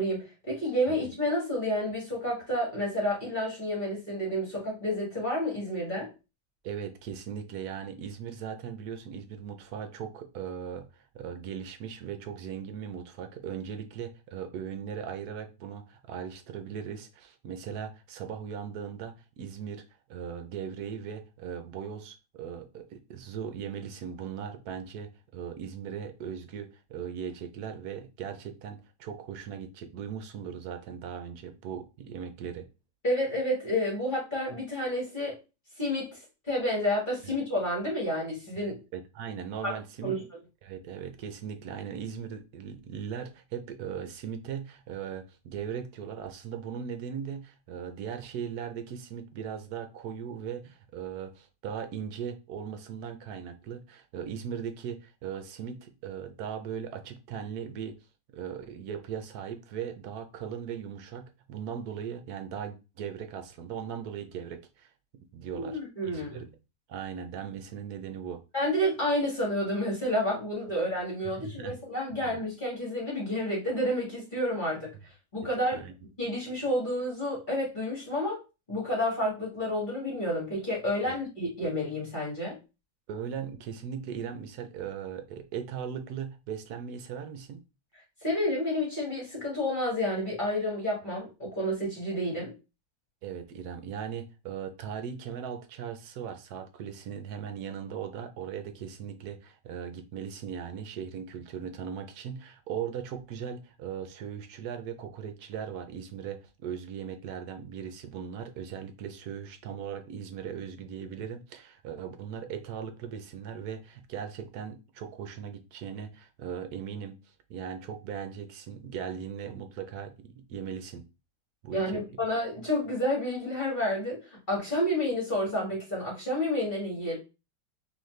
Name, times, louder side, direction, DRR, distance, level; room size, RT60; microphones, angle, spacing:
voice 1, 0.0-6.1 33.0-35.4 35.8-38.8 39.6-39.7 40.0-40.2 65.6-66.5 68.5-74.9 75.3-75.8 76.2-78.4 78.7-82.6 88.2-92.5 121.7-127.2, left 1 dB, 30° left, -4 dB, 1.7 m, -30 dB
voice 2, 6.6-19.8 20.1-32.7 37.2-37.3 38.6-40.1 40.6-58.0 58.3-64.9 65.3-65.8 66.0-66.5 66.9-68.4 71.4-71.8 72.2-72.4 75.7-75.9 81.0-81.1 83.1-87.6 93.2-117.2 117.5-121.1 121.6-122.0, right 8 dB, 70° right, 8 dB, 1.1 m, -38 dB
4.0 x 3.1 x 3.2 m, 0.28 s
omnidirectional pair, 1.9 m